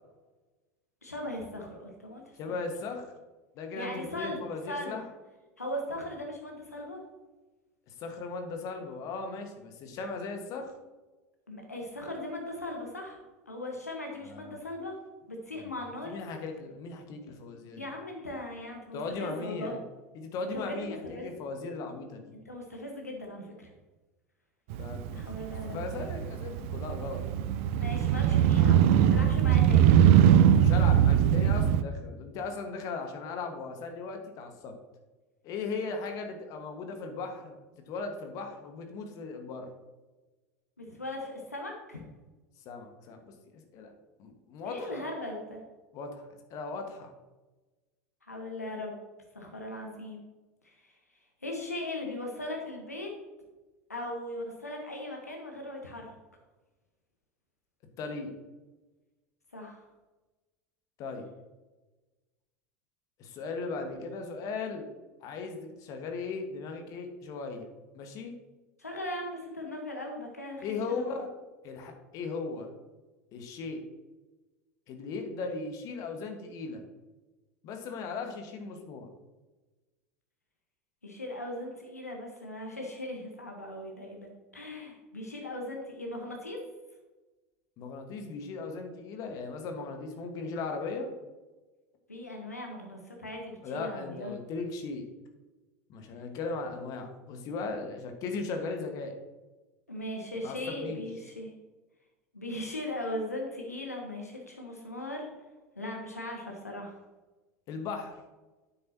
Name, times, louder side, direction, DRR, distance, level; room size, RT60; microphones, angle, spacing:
voice 1, 1.0-2.4 3.7-5.0 5.6-7.0 11.5-15.0 15.3-16.1 17.8-19.8 20.5-21.4 22.3-23.7 25.1-25.8 27.7-29.9 40.8-42.0 44.6-45.6 48.2-49.0 49.3-50.2 50.6-50.9 51.4-53.1 53.9-56.1 59.5-59.8 68.8-71.1 81.0-86.6 92.1-94.3 99.9-101.5 102.3-105.3 105.8-107.0, left 1 dB, 85° left, 0 dB, 1.2 m, -39 dB
voice 2, 2.4-3.1 3.5-5.0 7.9-10.7 14.3-14.6 15.5-15.6 16.0-17.8 18.9-19.8 20.1-22.3 24.8-27.2 29.5-29.6 30.6-34.7 35.4-37.6 37.9-39.7 42.6-43.9 44.2-45.0 45.9-47.1 58.0-58.3 61.0-61.3 63.2-64.9 65.2-67.7 67.9-68.3 70.6-71.3 71.6-72.7 73.3-73.8 74.9-76.8 77.6-79.1 87.8-91.1 93.6-95.1 95.9-99.1 100.4-101.0 107.7-108.2, left 4 dB, 45° left, 4 dB, 1.5 m, -37 dB
Motorcycle, 24.7-31.8, right 9 dB, 55° right, 0.5 m, -22 dB
9.4 x 8.4 x 2.8 m, 1.2 s
figure-of-eight pair, 75°, 8 cm